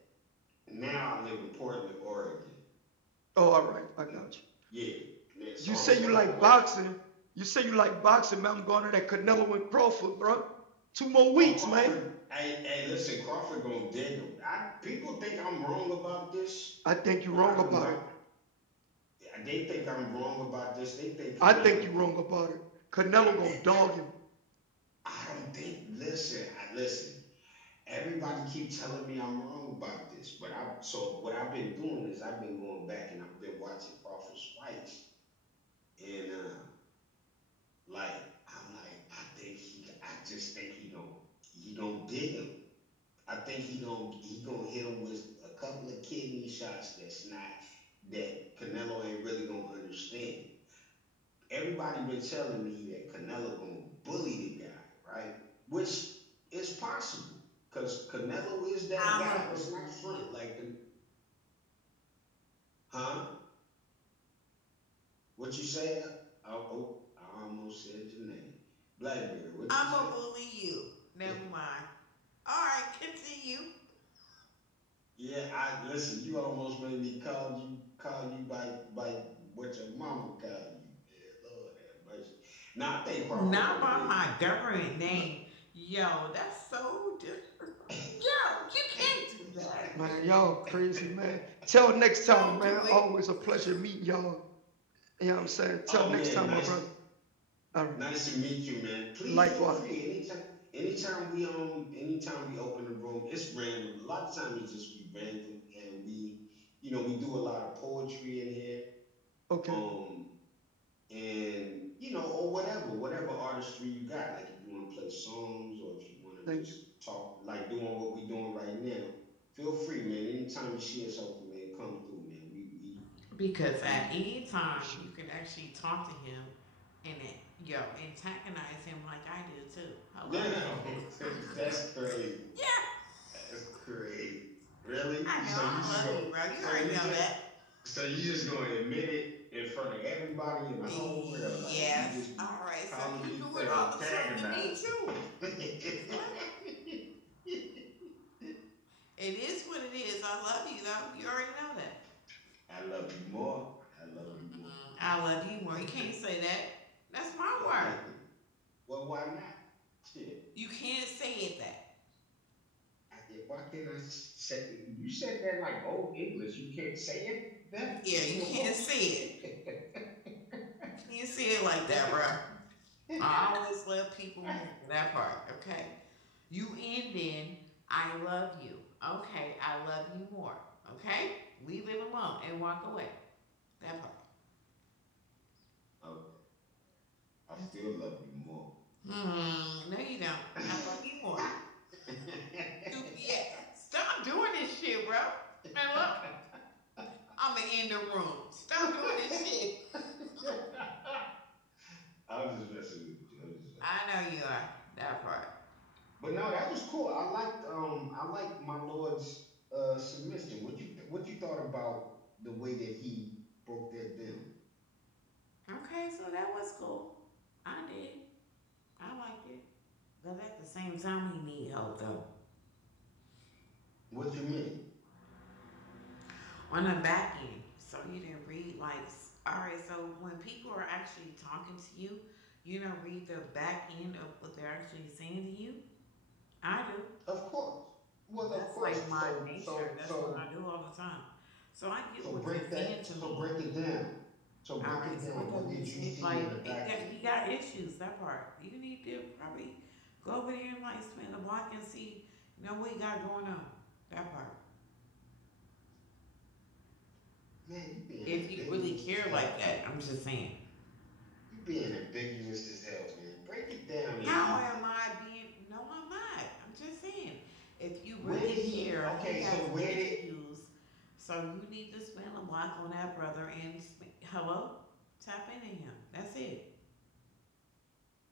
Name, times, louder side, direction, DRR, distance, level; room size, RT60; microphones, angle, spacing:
voice 1, 0.7-2.6 4.1-4.2 4.7-5.0 5.3-6.6 11.4-12.0 12.3-16.7 17.3-18.0 19.2-22.1 23.2-23.8 25.0-35.0 36.0-36.7 37.9-41.2 41.5-42.5 43.3-50.8 51.5-55.3 55.7-56.1 56.5-57.4 57.7-60.7 62.9-63.3 65.4-66.2 66.4-66.9 67.2-68.5 69.0-70.1 71.2-71.3 75.2-84.1 87.9-88.2 88.9-89.1 89.8-91.4 95.3-95.6 95.9-96.8 97.9-100.4 100.7-108.9 109.7-110.2 111.1-119.1 119.5-123.0 123.8-124.0 130.2-132.4 133.3-134.4 134.8-136.2 136.6-137.3 137.8-142.5 142.9-144.7 145.1-147.0 147.4-148.1 148.4-148.5 152.7-153.6 153.9-154.7 156.0-156.1 157.8-157.9 158.9-159.5 160.0-160.3 163.1-167.4 167.6-168.0 168.3-168.7 169.1-169.2 169.7-170.0 170.5-170.9 172.0-172.1 173.1-173.5 174.4-174.6 186.0-186.2 187.5-188.6 190.5-191.0 191.4-191.5 192.1-193.6 197.0-197.3 198.7-199.4 200.4-201.3 201.8-202.0 202.3-203.8 206.2-209.4 209.7-212.0 212.4-213.3 213.7-214.4 224.1-224.8 237.3-237.7 238.3-240.4 242.2-244.1 244.6-247.1 257.6-259.6 261.5-264.6 268.2-270.1, left 1 dB, ahead, -7 dB, 2.4 m, -40 dB
voice 2, 3.4-4.3 5.6-6.9 7.4-10.4 10.9-11.9 16.9-17.9 21.4-22.6 22.9-24.0 85.1-85.3 90.0-91.4 91.7-94.4 95.2-96.8 97.7-98.0 99.3-99.8 109.5-109.8 116.5-116.6, right 5 dB, 80° right, 10 dB, 0.5 m, -26 dB
voice 3, 59.0-60.3 69.7-70.9 71.1-71.9 72.5-73.7 74.2-74.4 83.3-90.1 92.3-93.0 93.5-93.8 123.0-130.5 131.2-131.8 132.1-132.2 132.6-133.6 134.8-134.9 135.2-137.3 137.7-137.9 140.9-145.1 146.1-146.3 149.2-152.0 152.3-152.4 154.1-156.7 157.1-158.0 160.5-161.8 167.9-169.2 171.1-172.4 173.2-175.9 176.5-177.5 177.9-180.6 180.8-183.1 183.8-184.1 187.6-187.7 189.0-191.4 192.0-192.1 192.9-193.4 193.9-195.4 195.7-196.2 197.4-200.1 203.8-206.1 215.7-217.1 217.6-218.2 219.0-219.6 220.2-222.2 225.1-235.8 236.6-237.1 238.5-243.5 244.8-252.2 252.6-253.7 254.1-254.5 258.3-261.7 264.2-270.7 270.9-274.7 275.2-276.6, left 2 dB, 55° left, 4 dB, 0.9 m, -37 dB
8.7 x 6.4 x 3.1 m, 0.74 s
head